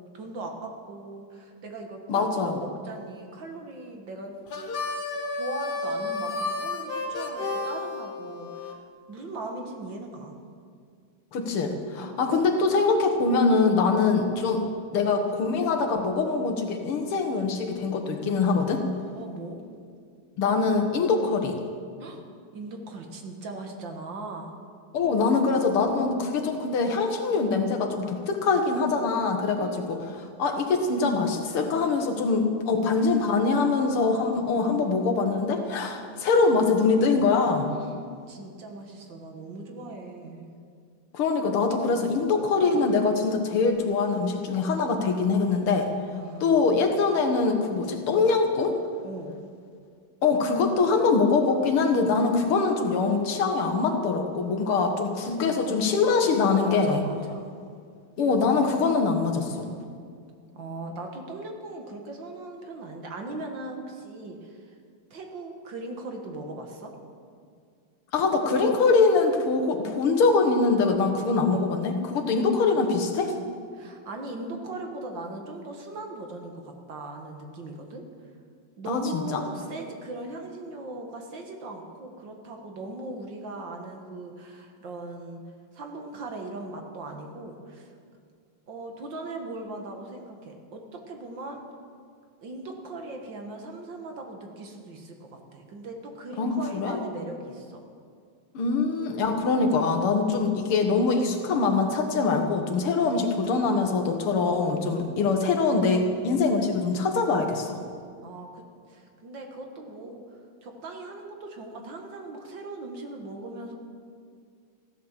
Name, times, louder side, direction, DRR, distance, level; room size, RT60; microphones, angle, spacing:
voice 1, 0.0-4.4 5.3-8.8 9.1-10.4 12.0-12.2 19.2-19.6 22.0-22.2 22.5-24.5 29.6-29.9 32.7-33.4 33.9-34.1 37.7-40.5 46.1-46.8 49.0-49.3 56.6-57.5 60.5-64.8 65.1-66.9 73.7-78.0 78.8-85.4 85.7-87.9 88.7-91.6 92.4-97.8 104.8-105.2 108.2-113.8, right 2 dB, 60° right, 3 dB, 2.2 m, -39 dB
voice 2, 2.1-2.6 11.3-14.7 14.9-18.8 20.4-21.6 24.9-30.0 30.4-37.7 41.1-45.9 46.4-48.8 50.2-57.0 58.2-59.7 68.1-73.3 78.9-79.4 96.4-97.0 98.5-107.8, left 4 dB, 80° left, 4 dB, 2.3 m, -23 dB
Harmonica, 4.5-8.7, left 2 dB, 55° left, 1.7 m, -31 dB
15.0 x 11.5 x 7.4 m, 2.2 s
omnidirectional pair, 2.4 m